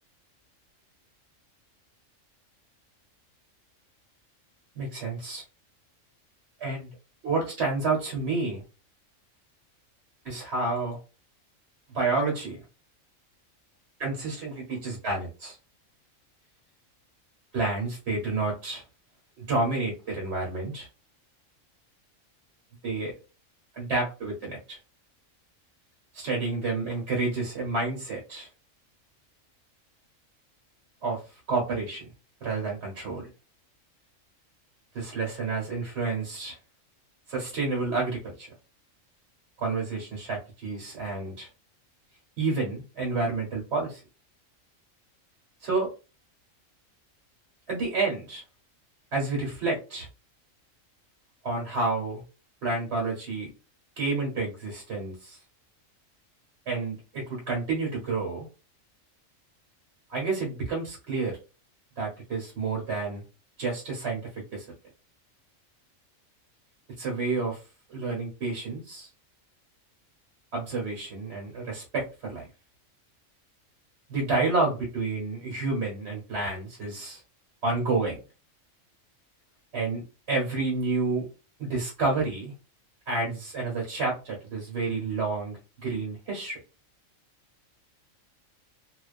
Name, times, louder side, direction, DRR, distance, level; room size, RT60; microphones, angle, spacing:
voice 1, 4.7-5.4 6.6-6.9 7.2-8.6 10.2-11.0 11.9-12.6 14.0-15.6 17.5-18.8 19.4-20.9 22.8-23.1 23.7-24.8 26.1-28.5 31.0-32.1 32.4-33.3 34.9-36.6 37.3-38.5 39.6-41.5 42.4-44.0 45.6-45.9 47.7-48.4 49.1-50.1 51.4-52.2 52.6-53.5 54.0-55.4 56.7-58.5 60.1-61.4 62.0-63.2 63.6-64.7 67.0-67.6 67.9-69.1 70.5-72.5 74.1-77.2 77.6-78.2 79.7-81.3 81.6-82.5 83.1-86.6, right 3 dB, 60° right, -2 dB, 1.1 m, -29 dB
2.3 x 2.3 x 2.4 m, 0.32 s
omnidirectional pair, 1.4 m